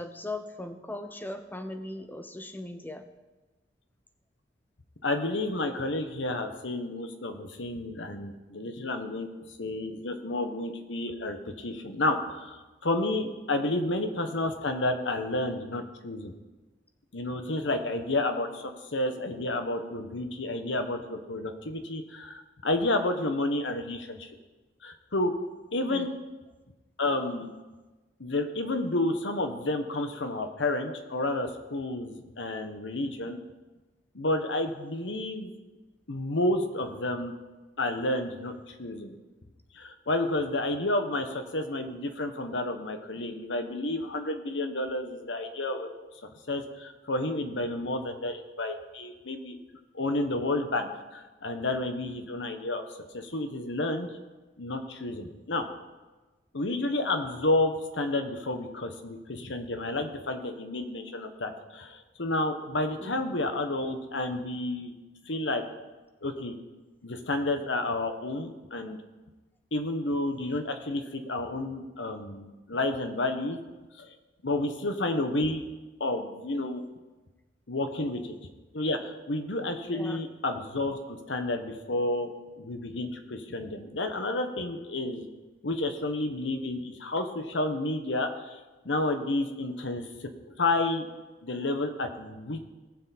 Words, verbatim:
absorbed from culture, family, or social media? I believe my colleague here have seen most of the things, and the little I'm going to say is just more going to be a repetition. Now, for me, I believe many personal standards are learned, not chosen. You know, things like idea about success, idea about your beauty, idea about your productivity, idea about your money and relationship. So even um, the, even though some of them comes from our parents or other schools and religion, but I believe most of them are learned, not chosen. Why? Because the idea of my success might be different from that of my colleague. If I believe one hundred billion dollars is the idea of success, for him it might be more than that. It might be maybe owning the World Bank, and that might be his own idea of success. So it is learned, not chosen. Now, we usually absorb standard before we cause- we question them. I like the fact that he made mention of that. So now, by the time we are adults and we feel like, okay, the standards are our own, and even though they don't actually fit our own um, lives and values, but we still find a way of, you know, working with it. So yeah, we do Yeah. actually absorb some standard before we begin to question them. Then another thing is, which I strongly believe in, is how social media nowadays intensify the level at which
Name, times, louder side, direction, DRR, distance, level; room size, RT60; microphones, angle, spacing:
voice 1, 0.0-3.0 25.9-26.1 63.0-63.1 79.9-80.2, left 2 dB, 10° left, 7 dB, 0.8 m, -38 dB
voice 2, 5.0-9.3 9.6-16.3 17.1-24.3 24.8-25.3 25.7-26.1 27.0-27.5 28.2-33.4 34.1-35.5 36.1-37.3 37.8-39.2 39.7-45.9 46.5-49.6 49.9-52.8 53.1-54.2 54.6-55.6 56.5-64.9 65.3-65.6 66.2-66.5 67.0-69.0 69.7-73.6 74.0-74.1 74.4-75.6 76.0-76.8 77.7-78.4 78.7-85.3 85.6-88.6 88.8-90.3 90.6-91.1 91.4-92.6, left 2 dB, 80° left, 6 dB, 1.2 m, -30 dB
19.0 x 7.0 x 4.2 m, 1.2 s
head